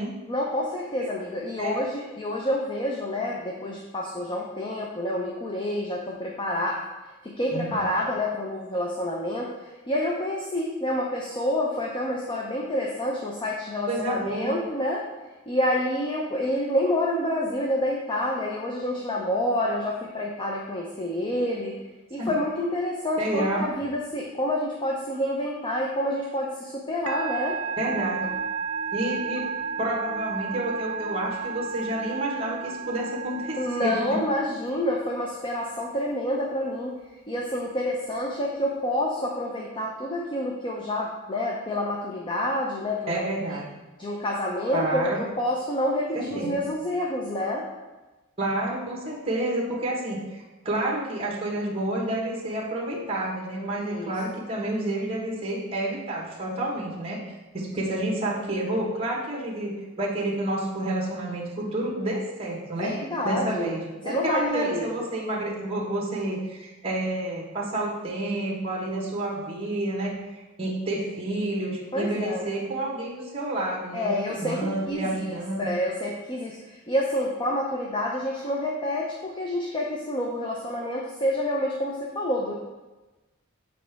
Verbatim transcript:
Não, com certeza, amiga. E né? hoje, e hoje eu vejo, né? Depois passou já um tempo, né? Eu me curei, já estou preparada, fiquei Uhum. preparada, né, para um novo relacionamento. E aí eu conheci, né, uma pessoa, foi até uma história bem interessante no site de Coisa relacionamento, boa. né? E aí eu- ele nem mora no Brasil, ele é da Itália. E hoje a gente namora, eu já fui para a Itália conhecer ele. E foi muito interessante como que a Legal. vida se, como a gente pode se reinventar e como a gente pode se superar, né? Verdade. E, e provavelmente eu, eu, eu acho que você já nem imaginava que isso pudesse acontecer, Não, né? imagina, foi uma superação tremenda para mim. E assim, interessante é que eu posso aproveitar tudo aquilo que eu já, né, pela maturidade, né, É do- verdade. de um casamento, eu eu Claro, posso não com repetir os certeza. mesmos erros, né? Claro, com certeza, porque assim, claro que as coisas boas devem ser aproveitadas, né? Mas é claro que Isso. também os erros devem ser evitados totalmente, né? Isso porque se a gente sabe que errou, claro que a gente vai querer que o nosso relacionamento futuro dê certo, né? Dessa vez. Verdade. Você não Porque vai não adianta querer. você emagrecer, vo- você é, passar o tempo ali da sua vida, né? E ter filhos, Pois é. envelhecer com alguém do seu lado, né? É, eu sempre Cuidando, lhe quis isso, ajudando. é, eu sempre quis isso. E assim, com a maturidade a gente não repete porque a gente quer que esse novo relacionamento seja realmente como você falou,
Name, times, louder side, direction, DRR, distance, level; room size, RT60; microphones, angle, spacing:
voice 1, 0.3-6.8 7.2-9.5 9.9-15.0 15.5-21.7 22.1-27.6 33.6-36.9 37.3-43.2 44.0-47.6 53.8-54.1 62.7-63.8 64.0-64.9 71.9-72.5 73.9-82.5, left 1 dB, 25° left, -2 dB, 0.6 m, -28 dB
voice 2, 13.9-14.6 22.2-22.3 23.2-23.7 27.8-28.3 28.9-29.5 29.8-34.2 43.1-43.6 44.7-45.2 46.1-46.6 48.4-57.2 57.5-62.9 63.2-75.7, right 1 dB, 30° right, -2 dB, 1.4 m, -29 dB
Musical instrument, 27.1-34.7, right 6 dB, 70° right, 0.5 m, -32 dB
7.4 x 4.9 x 3.5 m, 1.1 s
head